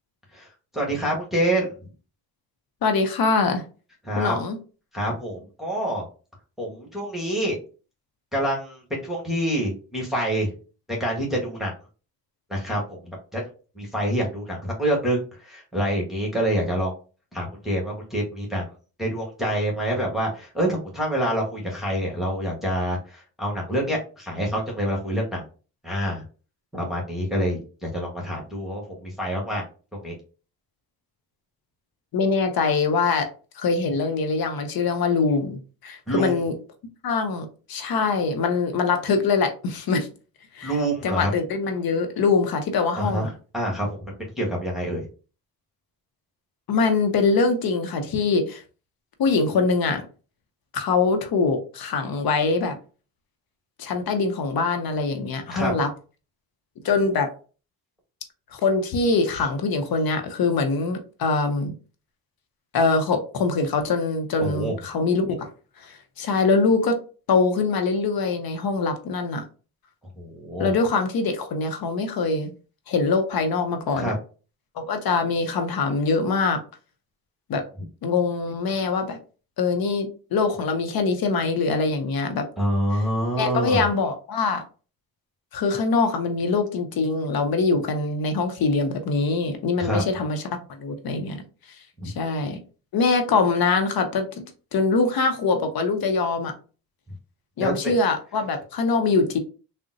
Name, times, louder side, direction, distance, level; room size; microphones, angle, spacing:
voice 1, 0.3-1.9 4.1-4.4 4.9-6.0 6.6-7.6 8.3-10.5 10.9-11.7 12.5-13.4 13.7-16.9 17.3-18.6 19.0-25.4 25.8-26.2 26.7-29.6 29.9-30.2 36.1-36.4 40.6-41.3 43.0-43.2 43.5-45.0 55.5-55.7 64.4-64.7 70.2-70.7 73.9-74.1 82.6-83.8 89.8-90.0 92.0-92.1 97.6-97.9, right 1 dB, ahead, 1.3 m, -27 dB
voice 2, 2.8-3.6 4.2-4.6 32.1-33.3 33.5-36.5 37.0-40.1 40.5-40.7 41.0-43.3 46.7-48.6 49.2-50.1 50.7-52.8 53.8-55.9 56.8-57.3 58.5-61.7 62.7-65.5 65.8-67.0 67.3-69.4 70.6-72.5 72.9-74.1 74.8-76.6 77.5-77.6 78.0-79.2 79.6-82.5 83.4-84.6 85.5-90.4 90.7-91.4 92.0-92.6 92.9-94.4 94.7-96.5 97.6-99.4, left 4 dB, 60° left, 0.7 m, -23 dB
3.6 x 2.1 x 2.6 m
supercardioid pair, 60°, 41 cm